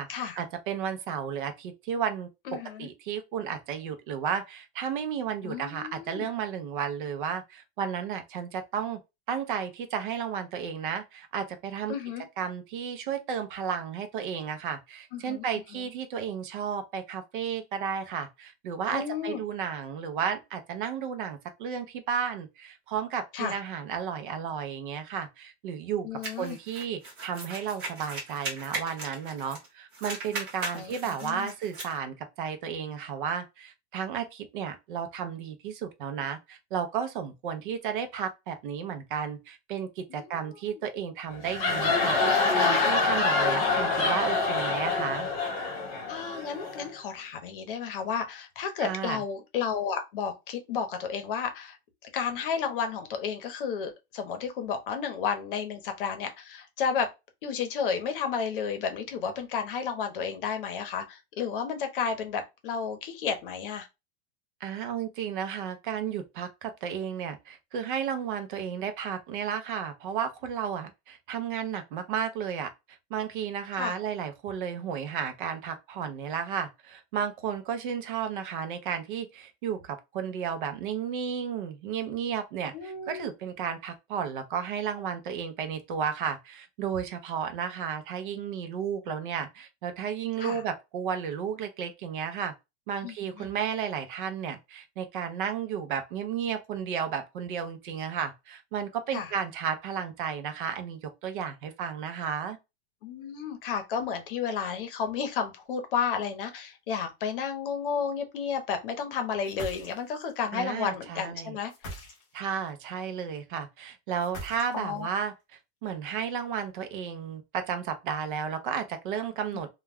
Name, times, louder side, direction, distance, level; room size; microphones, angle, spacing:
voice 1, 0.0-2.3 2.8-9.0 9.3-11.9 12.4-42.2 42.5-45.3 48.8-49.2 64.6-72.7 73.1-92.5 92.9-102.6 110.5-111.6 112.3-115.3 115.8-119.7, right 7 dB, 55° right, 0.6 m, -33 dB
voice 2, 2.5-2.9 5.4-6.3 11.9-12.2 15.1-15.5 18.9-19.4 23.3-23.6 26.0-26.6 30.7-31.5 40.1-40.3 46.1-51.8 52.1-57.1 57.4-63.9 73.8-74.0 82.7-83.3 90.4-90.6 93.0-93.5 99.1-99.3 103.0-111.7 114.7-115.1, left 6 dB, 55° left, 0.8 m, -32 dB
sound 1, 26.2-29.7 29.9-31.9, right 3 dB, 30° right, 1.0 m, -38 dB
sound 2, 41.3-46.9, left 3 dB, 40° left, 1.1 m, -26 dB
sound 3, 109.4-110.3 111.7-112.5 114.2-115.1, equal, 15° left, 0.3 m, -42 dB
2.3 x 2.2 x 3.3 m
supercardioid pair, 170°, 32 cm